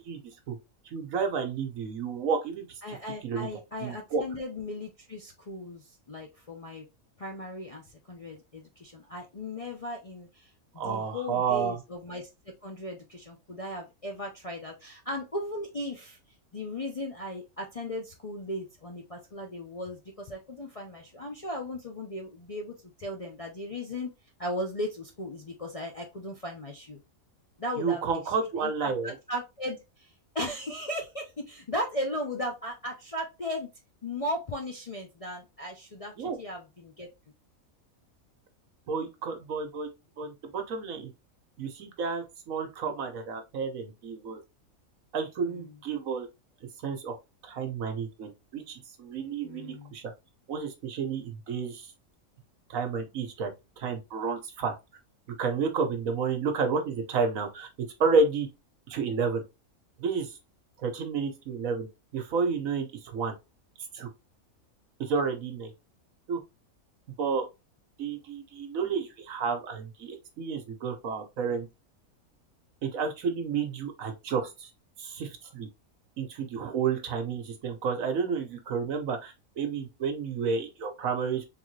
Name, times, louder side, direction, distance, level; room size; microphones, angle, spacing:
voice 1, 0.1-0.6 0.9-2.6 3.2-3.5 3.8-4.2 10.8-11.8 27.8-29.1 36.2-36.4 38.9-39.9 40.2-41.1 41.6-44.4 45.1-46.3 46.8-47.1 47.4-50.1 50.5-51.9 52.7-53.5 53.8-54.7 55.4-57.7 58.0-58.5 58.9-59.4 60.0-60.4 60.8-61.9 62.1-63.3 63.9-64.1 65.0-65.7 66.3-66.4 67.2-67.5 68.0-71.7 72.8-74.7 75.0-75.7 76.2-81.4, right 5 dB, 70° right, 1.3 m, -30 dB
voice 2, 2.8-6.9 7.2-12.3 12.6-16.2 16.5-24.1 24.4-27.0 27.6-33.7 34.0-37.1 45.4-45.8 49.4-50.0, left 1 dB, 45° left, 0.5 m, -37 dB
3.7 x 3.4 x 3.1 m
omnidirectional pair, 1.5 m